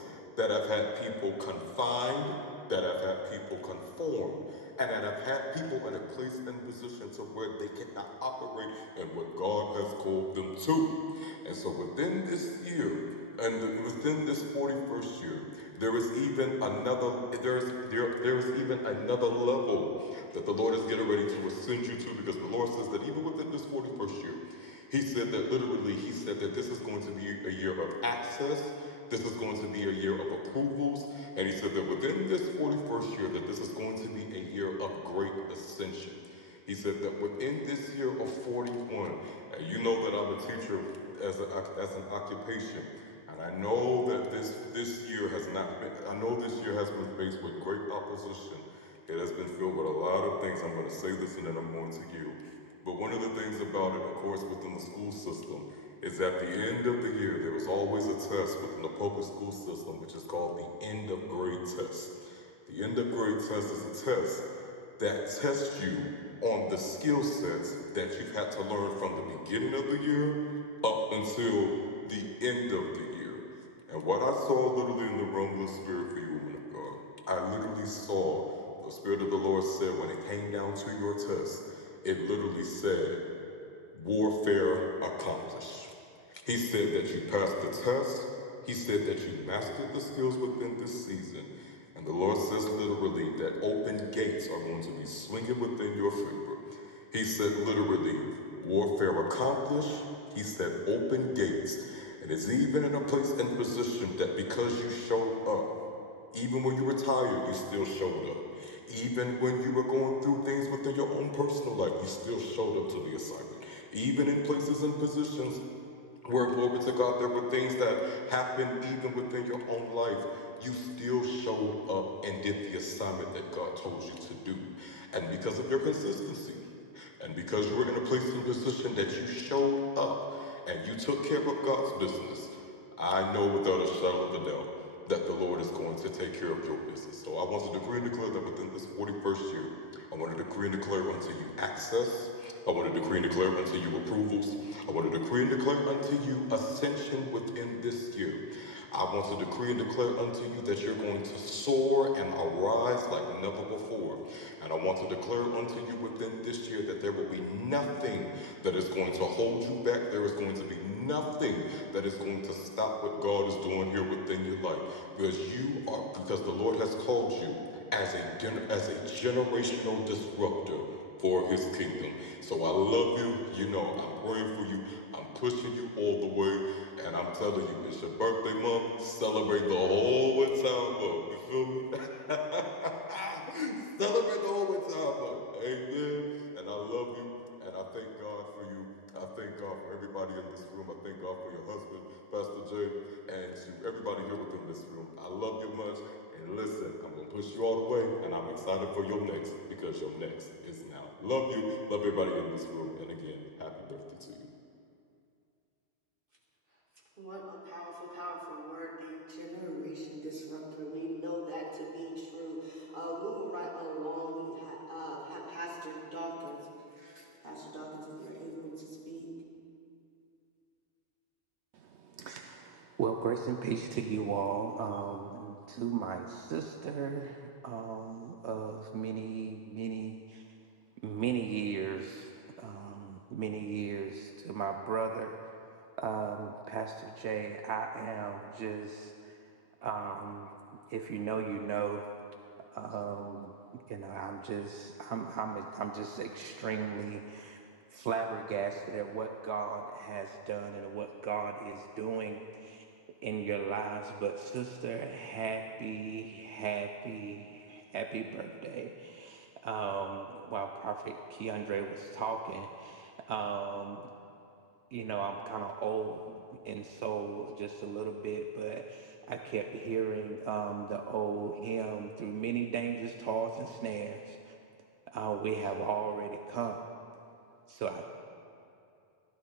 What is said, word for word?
that have had people confined, that have had people conformed, and that have had people in a place and position to where they cannot operate in what God has called them to. And so within this year, and within this forty-first year, there is even another, there is, there, there is even another level that the Lord is getting ready to ascend you to, because the Lord says that even within this forty-first year, He said that literally, He said that this is going to be a year of access. This is going to be a year of approvals. And He said that within this forty-first year, that this is going to be a year of great ascension. He said that within this year of forty-one, and you know that I'm a teacher as, a, as an occupation, and I know that this, this year has not been, I know this year has been faced with great opposition. It has been filled with a lot of things. I'm going to say this and then I'm going to yield. But one of the things about it, of course, within the school system, is at the end of the year, there was always a test within the public school system, which is called the end of grade test. The end of grade test is a test that tests you on the skill sets that you've had to learn from the beginning of the year up until the end of the year. And what I saw literally in the realm of the Spirit for you, woman of God, I literally saw the Spirit of the Lord said when it came down to your test, it literally said, warfare accomplished. He said that you passed the test. He said that you mastered the skills within this season. And the Lord says literally that open gates are going to be swinging within your favor. He said literally, warfare accomplished. He said open gates. And it's even in a place and position that because you showed up, even when you were tired, you still showed up. Even when you were going through things within your own personal life, you still showed up to the assignment. Even in places and positions where, glory to God, there were things that happened even within your own life, you still showed up and did the assignment that God told you to do. And because of your consistency, and because you were in a place and position that you showed up and you took care of God's business, I know without a shadow of a doubt that the Lord is going to take care of your business. So I want to decree and declare that within this forty-first year, I want to decree and declare unto you access. I want to decree and declare unto you approvals. I want to decree and declare unto you ascension within this year. I want to decree and declare unto you that you're going to soar and arise like never before. And I want to declare unto you within this year that there will be nothing that is going to hold you back. There is going to be nothing that is going to stop what God is doing here within your life. Because you are, because the Lord has called you as a, as a generational disruptor for His kingdom. So I love you. You know, I'm praying for you. I'm pushing you all the way. And I'm telling you, it's your birthday month. Celebrate the whole entire month. You feel me? Celebrate the whole entire month. Amen. And I love you. And I thank God for you. I thank God for everybody in this room. I thank God for your husband, Pastor Jay, and to everybody here within this room. I love you much. And listen, I'm going to push you all the way. And I'm excited for your next, because your next is now. Love you. Love everybody in this room. And again, happy birthday to you. What a powerful, powerful word, a generation disruptor. We know that to be true. Uh, moving right along, we have, uh, have Pastor Dawkins. Pastor Dawkins, if you're able to speak. Well, grace and peace to you all. Um, to my sister um, of many, many, many years, um, many years. To my brother, Um, Pastor Jay, I am just, um, if you know, you know, um, you know, I'm just, I'm, I'm, I'm just extremely flabbergasted at what God has done and what God is doing in your lives. But sister, happy, happy, happy birthday. Um, while Prophet Keandre was talking, um, you know, I'm kind of old in soul just a little bit, but I kept hearing um, the old hymn, through many dangers, toils, and snares, uh, we have already come. So I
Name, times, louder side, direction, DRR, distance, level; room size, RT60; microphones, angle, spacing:
voice 1, 0.0-2.4 2.7-13.0 13.4-52.3 52.8-64.4 65.0-66.1 66.4-70.4 70.8-71.8 72.0-73.4 73.9-77.0 77.3-78.5 78.8-83.2 83.9-85.9 86.3-88.2 88.6-98.3 98.6-100.1 100.3-105.7 106.3-115.6 116.2-126.6 126.9-132.6 133.0-134.7 135.1-167.6 167.9-170.8 171.2-186.3 186.5-192.1 192.3-204.5, left 3 dB, 45° left, 2 dB, 1.0 m, -32 dB
voice 2, 207.2-216.6 216.9-219.3, right 1 dB, 45° right, -5 dB, 2.8 m, -41 dB
voice 3, 221.7-230.5 231.0-235.6 236.0-239.4 239.8-240.6 240.9-242.1 242.7-243.5 243.9-247.6 247.9-252.9 253.2-264.1 264.9-274.6 275.1-276.8 277.7-278.1, right 6 dB, 75° right, 5 dB, 0.9 m, -36 dB
16.0 x 12.0 x 3.7 m, 2.6 s
omnidirectional pair, 1.2 m